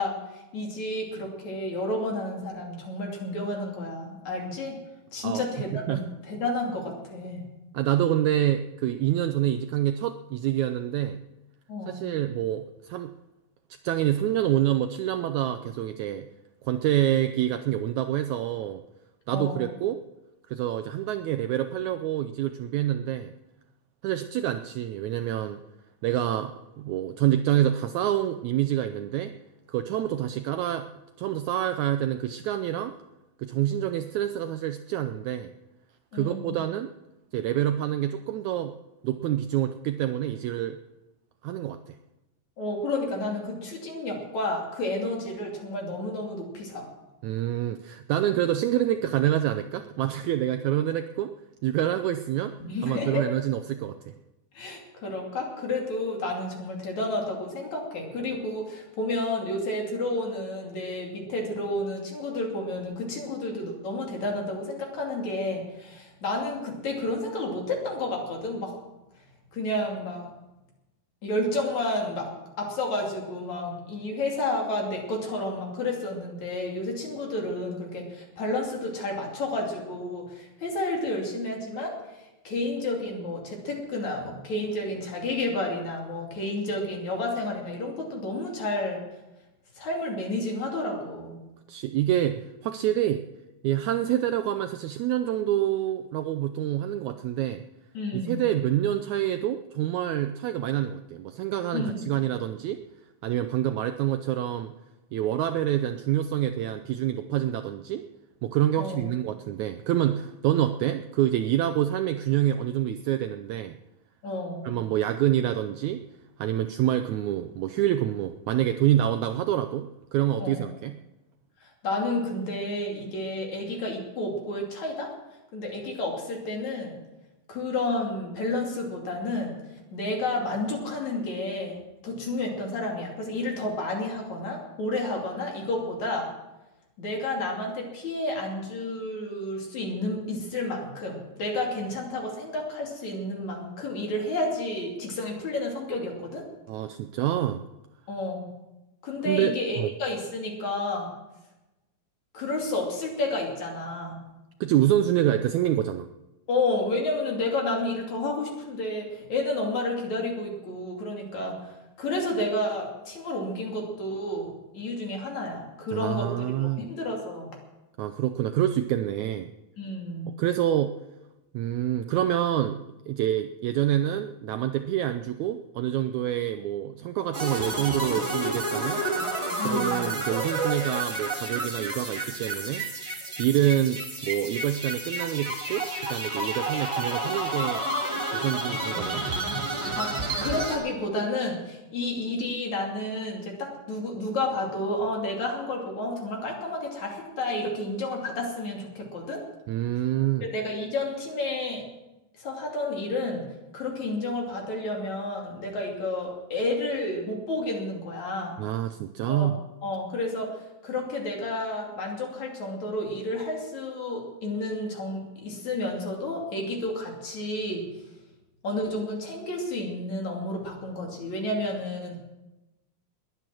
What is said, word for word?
이지 그렇게 여러 번 하는 사람 정말 존경하는 거야. 알지? 진짜 어. 대단한 대단한 것 같아. 아 나도 근데 그 이 년 전에 이직한 게 첫 이직이었는데 어. 사실 뭐 삼, 직장인이 삼 년, 오 년, 뭐 칠 년마다 계속 이제 권태기 같은 게 온다고 해서 나도 어. 그랬고 그래서 이제 한 단계 레벨업 하려고 이직을 준비했는데 사실 쉽지가 않지. 왜냐면 내가 뭐 전 직장에서 다 쌓아온 이미지가 있는데 그걸 처음부터 다시 깔아 처음부터 쌓아가야 되는 그 시간이랑 그 정신적인 스트레스가 사실 쉽지 않은데 그것보다는 이제 레벨업 하는 게 조금 더 높은 비중을 뒀기 때문에 이직을 하는 것 같아. 어, 그러니까 나는 그 추진력과 그 에너지를 정말 너무너무 높이 사. 음, 나는 그래도 싱글이니까 가능하지 않을까? 만약에 내가 결혼을 했고 육아를 하고 있으면 아마 그런 에너지는 없을 것 같아. 그런가? 그래도 나는 정말 대단하다고 생각해. 그리고 보면 요새 들어오는 내 밑에 들어오는 친구들 보면 그 친구들도 너무 대단하다고 생각하는 게 나는 그때 그런 생각을 못 했던 것 같거든. 막 그냥 막 열정만 막 앞서가지고 막 이 회사가 내 것처럼 막 그랬었는데 요새 친구들은 그렇게 밸런스도 잘 맞춰가지고 회사 일도 열심히 하지만 개인적인 뭐 재테크나 뭐 개인적인 자기 개발이나 뭐 개인적인 여가 생활이나 이런 것도 너무 잘 삶을 매니징 하더라고. 그치. 이게 확실히 이 한 세대라고 하면 사실 십 년 정도라고 보통 하는 것 같은데 이 음, 세대 몇 년 차이에도 정말 차이가 많이 나는 것 같아요. 뭐 생각하는 음, 가치관이라든지 아니면 방금 말했던 것처럼 이 워라밸에 대한 중요성에 대한 비중이 높아진다든지 뭐 그런 게 확실히 있는 어, 것 같은데 그러면 너는 어때? 그 이제 일하고 삶의 균형이 어느 정도 있어야 되는데 어, 그러면 뭐 야근이라든지 아니면 주말 근무, 뭐 휴일 근무 만약에 돈이 나온다고 하더라도 그런 건 어떻게 어. 생각해? 나는 근데 이게 아기가 있고 없고의 차이다? 근데 아기가 없을 때는 그런 밸런스보다는 내가 만족하는 게 더 중요했던 사람이야. 그래서 일을 더 많이 하거나 오래 하거나 이거보다 내가 남한테 피해 안 줄 수 있는 있을 만큼 내가 괜찮다고 생각할 수 있는 만큼 일을 해야지 직성이 풀리는 성격이었거든. 아 진짜? 어. 근데 근데 이게 어 아기가 있으니까 그럴 수 없을 때가 있잖아. 그치 우선순위가 일단 생긴 거잖아. 어, 왜냐면은 내가 나는 일을 더 하고 싶은데 애는 엄마를 기다리고 있고 그러니까 그래서 내가 팀을 옮긴 것도 이유 중에 하나야. 그런 것들이 너무 아, 힘들어서. 아 그렇구나. 그럴 수 있겠네. 어, 음, 그래서 음 그러면 이제 예전에는 남한테 피해 안 주고 어느 정도의 뭐 성과 같은 걸 낼 정도로 열심히 일했다면 그러면 이제 우선순위가 뭐 가족이나 육아가 있기 때문에 일은 뭐 일과 시간에 끝나는 게 좋고 그다음에 이제 일과 삶의 균형을 찾는 게 우선순위인 거네. 아, 그렇다기보다는 이 일이 나는 이제 딱 누구, 누가 봐도 어, 내가 한 걸 보고 어, 정말 깔끔하게 잘했다 이렇게 인정을 받았으면 좋겠거든? 근데 음, 내가 이전 팀에서 하던 일은 그렇게 인정을 받으려면 내가 이거 애를 못 보겠는 거야. 아 진짜? 어, 어, 그래서 그렇게 내가 만족할 정도로 일을 할 수 있는 정, 있으면서도 애기도 같이 어느 정도 챙길 수 있는 업무로 바꾼 거지. 왜냐면은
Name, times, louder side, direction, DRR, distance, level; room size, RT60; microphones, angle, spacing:
voice 1, 0.0-4.8 5.1-7.4 11.7-12.0 19.3-19.7 36.1-36.6 42.6-46.9 52.6-53.2 54.5-68.8 69.5-70.3 71.2-72.3 72.6-89.0 89.8-91.4 97.9-98.5 101.7-102.0 108.8-109.0 114.2-114.7 120.4-120.6 121.6-125.1 125.5-127.0 127.5-129.6 129.9-131.8 132.0-136.3 137.0-146.5 148.1-148.5 149.0-151.1 152.3-154.2 156.5-166.5 166.8-167.6 169.8-170.3 179.6-180.0 190.0-199.4 200.4-201.9 202.4-203.5 203.7-208.6 209.3-209.5 209.8-217.9 218.6-222.3, left 2 dB, 55° left, 0 dB, 4.0 m, -31 dB
voice 2, 5.7-6.0 7.7-11.2 11.9-13.1 13.8-16.3 16.6-18.8 19.3-20.0 20.5-23.3 24.0-25.6 26.0-29.3 29.7-30.9 31.2-32.9 33.4-35.5 36.1-36.9 37.3-38.7 39.0-40.8 41.4-42.0 47.2-51.3 51.6-52.6 52.8-54.1 91.7-93.2 93.6-97.6 98.3-102.8 103.2-104.7 105.1-108.0 108.4-113.8 114.6-116.0 116.4-121.0 146.7-147.6 149.3-149.9 154.6-156.1 165.9-166.8 168.0-169.5 170.3-171.0 171.5-179.0 179.6-182.9 183.4-187.8 188.3-189.3 199.7-200.5 208.6-209.6, right 12 dB, 80° right, 9 dB, 1.7 m, -27 dB
sound 1, 177.3-190.8, right 2 dB, 20° right, 2.7 m, -30 dB
20.5 x 9.1 x 6.2 m, 1.0 s
omnidirectional pair, 3.9 m